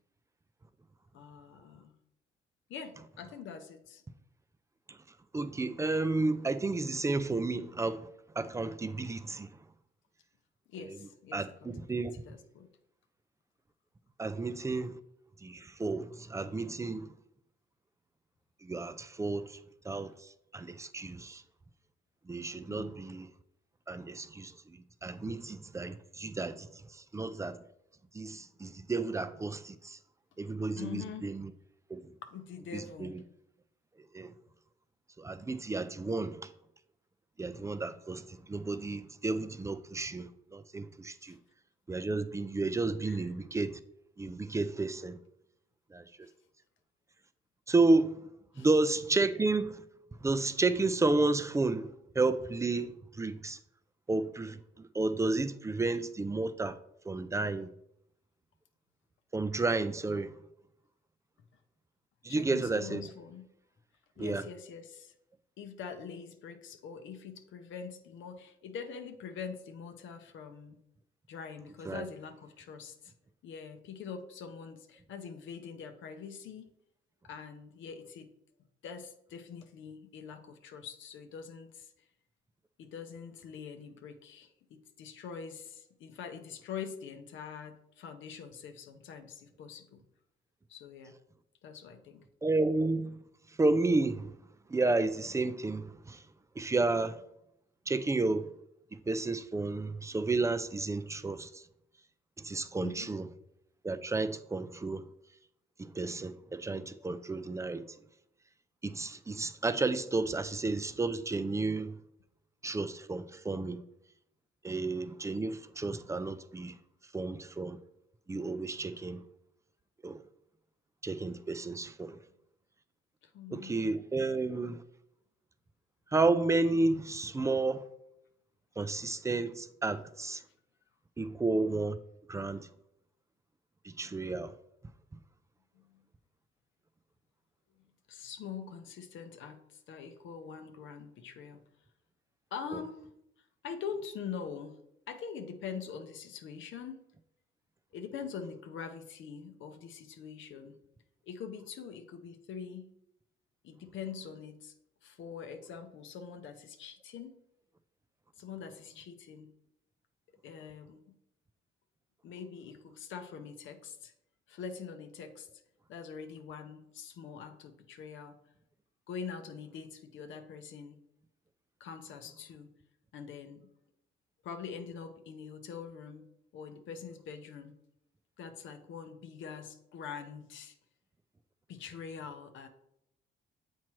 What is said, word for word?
Uh, yeah, I think that's it. Okay, um I think it's the same for me. Ac- accountability, um Yes, yes, admitting accountability. That's good. admitting the fault, admitting you are at fault without an excuse. There should not be an excuse to it. Admit it that it's you that did it, not that this is the devil that caused it. Everybody's always blaming, The always devil. blaming. um So admit you are the one, you are the one that caused it. Nobody, the devil did not push you, nothing pushed you. You are just being you are just being a wicked a wicked person. That's just it. So does checking does checking someone's phone help lay bricks, or pre or does it prevent the mortar from dying from drying, sorry. Did you get Checking what I said? someone's phone. Yes, Yeah. yes, yes. If that lays bricks or if it prevents the more, it definitely prevents the mortar from drying because Dry. that's a lack of trust. Yeah, picking up someone's, that's invading their privacy, and yeah, it's a that's definitely a lack of trust. So it doesn't it doesn't lay any brick. It destroys. In fact, it destroys the entire foundation self sometimes, if possible. So yeah, that's what I think. Um from me, yeah, it's the same thing. If you are checking your the person's phone, surveillance isn't trust, it is control. You are trying to control the person, you are trying to control the narrative. It's it's actually stops, as you said, it stops genuine trust from forming. A genuine trust cannot be formed from you always checking your checking the person's phone. Okay, um how many small consis ten t acts equal one grand betrayal? Small, consistent acts that equal one grand betrayal. Um, I don't know. I think it depends on the situation. It depends on the gravity of the situation. It could be two, it could be three. It depends on it. For example, someone that is cheating, someone that is cheating, um, maybe it could start from a text, flirting on a text. That's already one small act of betrayal. Going out on a date with the other person counts as two. And then probably ending up in a hotel room or in the person's bedroom. That's like one big ass grand betrayal. Uh,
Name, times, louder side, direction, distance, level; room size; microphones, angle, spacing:
voice 1, 1.1-2.0 2.7-4.0 10.7-12.7 22.7-22.9 25.3-25.4 30.8-31.3 32.3-33.2 41.3-41.4 43.0-43.2 46.2-46.3 48.5-48.7 62.3-63.5 64.2-65.1 65.6-70.8 71.3-73.1 73.4-76.7 77.2-78.3 78.8-81.9 82.8-90.0 90.7-91.2 91.6-92.2 102.8-103.1 123.2-123.8 135.7-136.0 138.1-141.6 142.5-143.1 143.6-144.8 145.1-147.0 147.9-150.8 151.2-152.9 153.6-154.7 155.0-157.4 158.4-159.5 160.4-161.1 162.2-164.1 164.5-165.5 165.9-168.4 169.1-171.0 171.8-172.7 173.1-173.6 174.4-176.3 176.5-177.8 178.4-180.8 181.7-182.7, left 6 dB, 75° left, 0.6 m, -44 dB
voice 2, 5.3-8.1 8.4-9.5 10.8-11.0 11.3-12.1 14.2-15.0 15.4-17.1 18.6-19.6 19.8-21.4 22.3-23.3 23.9-27.6 28.1-30.0 30.4-31.5 31.9-32.1 32.7-33.2 34.1-34.3 35.2-36.5 37.4-41.4 41.9-43.8 44.2-45.2 45.9-46.3 47.7-48.2 48.6-49.8 50.2-51.9 52.2-53.6 54.1-56.8 57.0-57.7 59.3-60.3 62.2-63.0 64.2-64.4 71.9-72.0 92.4-93.2 93.6-94.4 94.7-96.2 96.6-97.2 97.9-98.5 99.1-101.6 102.4-103.3 103.8-105.1 105.8-107.9 108.8-112.0 112.6-113.8 114.6-116.8 117.1-117.8 118.3-119.3 120.0-120.2 121.0-122.2 123.5-124.8 126.1-127.9 128.8-130.4 131.2-132.0 132.3-132.7 133.8-134.5, right 3 dB, 15° right, 0.3 m, -32 dB
7.3 x 4.5 x 3.0 m
cardioid pair, 90°, 20 cm